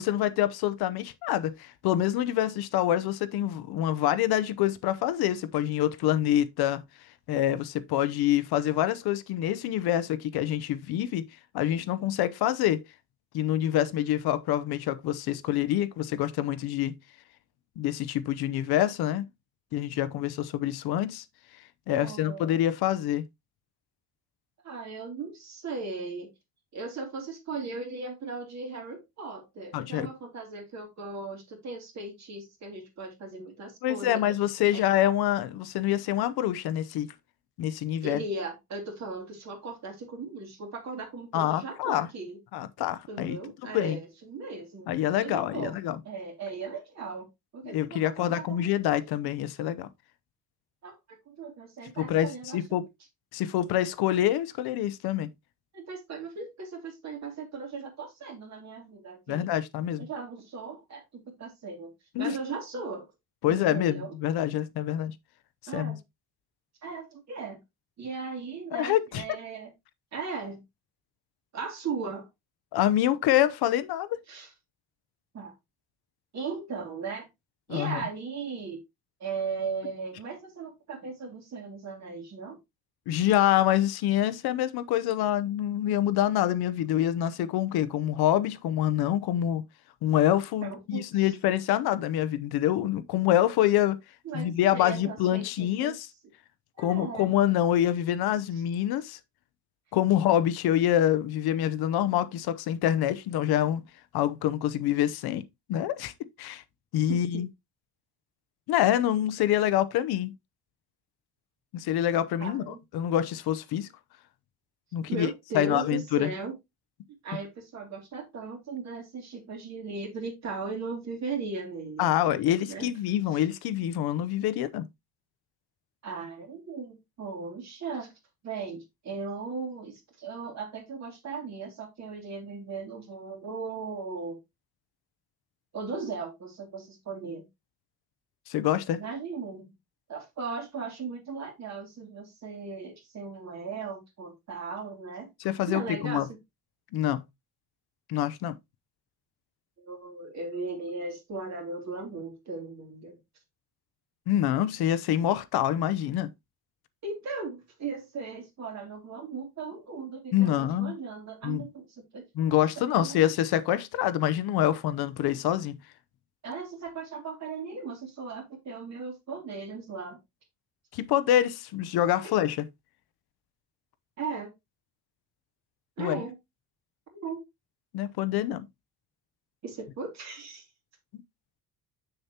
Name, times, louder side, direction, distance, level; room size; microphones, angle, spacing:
voice 1, 0.0-6.8 7.3-11.3 11.5-12.8 13.3-17.0 17.8-19.2 19.7-21.2 21.9-23.2 29.7-30.1 33.8-37.1 37.6-38.2 41.3-42.1 42.5-43.4 43.7-44.0 44.9-46.0 47.6-49.9 52.0-52.8 53.3-55.3 59.3-60.1 62.2-62.3 63.4-65.1 65.7-66.0 68.7-69.2 72.7-74.2 77.7-78.0 83.1-89.6 90.0-94.0 94.3-96.1 96.8-99.2 99.9-103.8 104.1-105.4 105.7-106.1 106.4-106.6 106.9-107.5 108.7-110.3 111.7-113.9 114.9-115.3 115.5-116.3 122.0-124.9 138.5-139.0 145.4-146.3 146.9-147.2 148.1-148.5 154.3-156.3 160.3-160.9 161.4-161.7 162.4-165.8 170.9-172.6 176.0-176.2 177.9-178.7 181.1-181.2, left 12 dB, 75° left, 0.7 m, -26 dB
voice 2, 21.9-22.5 24.6-26.3 26.7-34.2 34.7-34.8 38.0-42.4 43.1-44.9 45.2-45.8 46.0-47.3 47.5-48.7 50.8-52.8 55.7-59.4 60.1-61.9 62.2-63.1 63.5-64.1 65.7-66.0 66.8-67.6 68.0-69.7 70.1-70.6 71.5-72.3 74.3-74.5 75.3-75.5 76.3-77.3 77.7-78.8 79.2-82.6 90.6-91.3 94.2-96.0 96.8-97.4 107.1-107.5 112.4-112.8 115.1-116.6 117.1-122.9 123.3-123.4 126.0-128.1 128.4-134.4 135.7-137.4 139.0-139.7 140.1-145.3 145.7-146.3 149.8-153.2 157.0-162.2 162.9-163.2 166.4-170.2 172.2-172.3 174.2-174.5 176.0-176.4 177.1-177.4 179.6-180.7, right 4 dB, 45° right, 2.6 m, -37 dB
7.0 x 6.7 x 2.8 m
cardioid pair, 160°, 39 cm